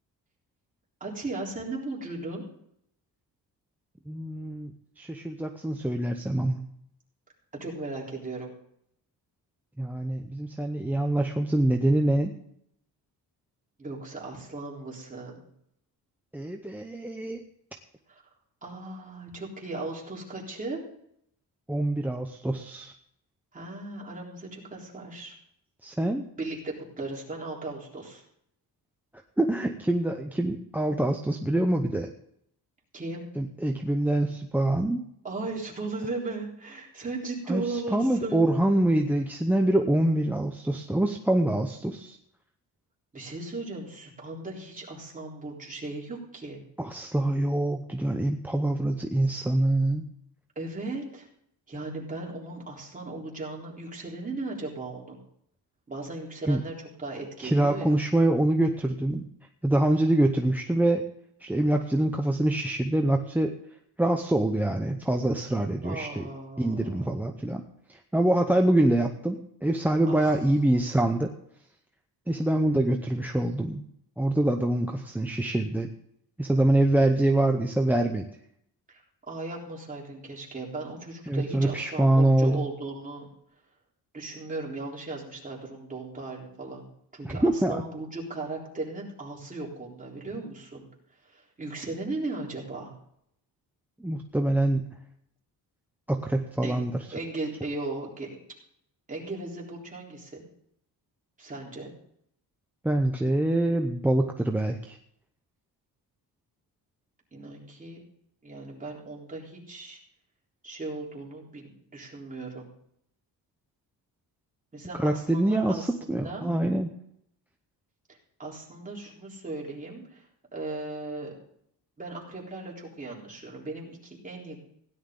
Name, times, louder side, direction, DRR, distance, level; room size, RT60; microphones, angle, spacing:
voice 1, 1.0-2.4 7.6-8.5 13.8-15.5 18.1-18.2 18.6-20.8 23.5-25.4 26.4-28.2 32.9-33.3 35.2-38.5 43.1-46.6 50.6-51.3 51.7-55.2 55.9-58.0 65.8-67.1 70.0-70.4 78.9-83.3 84.1-86.9 87.1-92.9 96.6-96.8 97.1-98.3 99.1-100.4 101.4-101.9 107.3-108.0 108.4-110.0 110.6-112.7 114.7-116.5 118.4-121.3 122.0-124.6, right 2 dB, 20° right, -3 dB, 3.6 m, -37 dB
voice 2, 4.1-6.6 9.8-12.4 16.3-17.4 21.7-22.9 25.8-26.3 29.4-32.1 33.4-35.0 37.5-37.6 37.9-42.2 46.8-50.0 56.5-56.6 57.4-59.3 59.6-61.0 61.4-63.5 64.0-66.2 66.6-67.6 67.9-71.3 72.3-73.8 74.2-75.9 76.4-78.3 81.3-82.7 87.2-87.8 94.0-94.9 96.1-96.9 102.8-105.0 115.0-116.9, right 1 dB, 5° right, 6 dB, 0.7 m, -25 dB
16.5 x 11.0 x 3.8 m, 0.72 s
wide cardioid pair, 170°, 40 cm